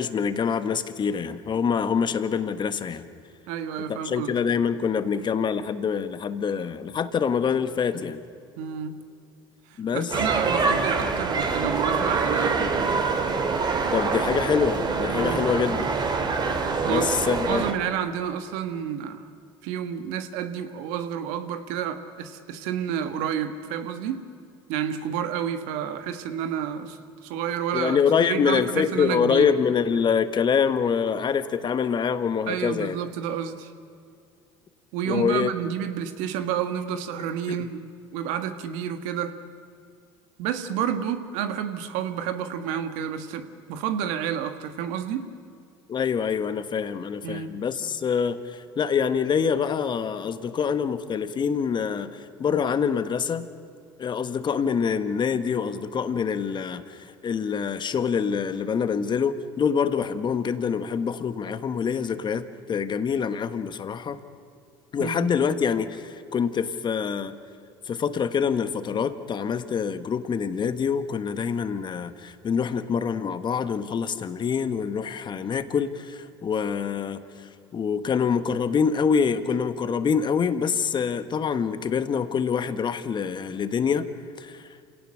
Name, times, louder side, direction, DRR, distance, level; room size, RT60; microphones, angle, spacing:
voice 1, 0.0-3.1 3.9-8.2 9.8-10.1 13.9-15.9 16.9-17.7 27.7-33.0 35.0-35.5 37.2-37.7 45.9-53.5 54.0-64.2 64.9-67.3 67.9-84.1 84.4-84.6, left 6 dB, 35° left, 11 dB, 1.5 m, -25 dB
voice 2, 3.5-4.4 8.6-9.0 9.9-12.6 15.1-15.5 16.8-17.1 17.4-19.2 19.6-24.3 24.7-27.0 27.2-29.5 32.5-33.7 34.9-37.9 38.1-39.4 40.4-45.3 47.2-47.6 65.0-65.3, right 8 dB, 70° right, 9 dB, 1.6 m, -30 dB
sound 1, 10.1-17.7, right 4 dB, 35° right, 2.9 m, -25 dB
27.5 x 17.5 x 6.4 m, 2.4 s
hypercardioid pair, 75°, 13 cm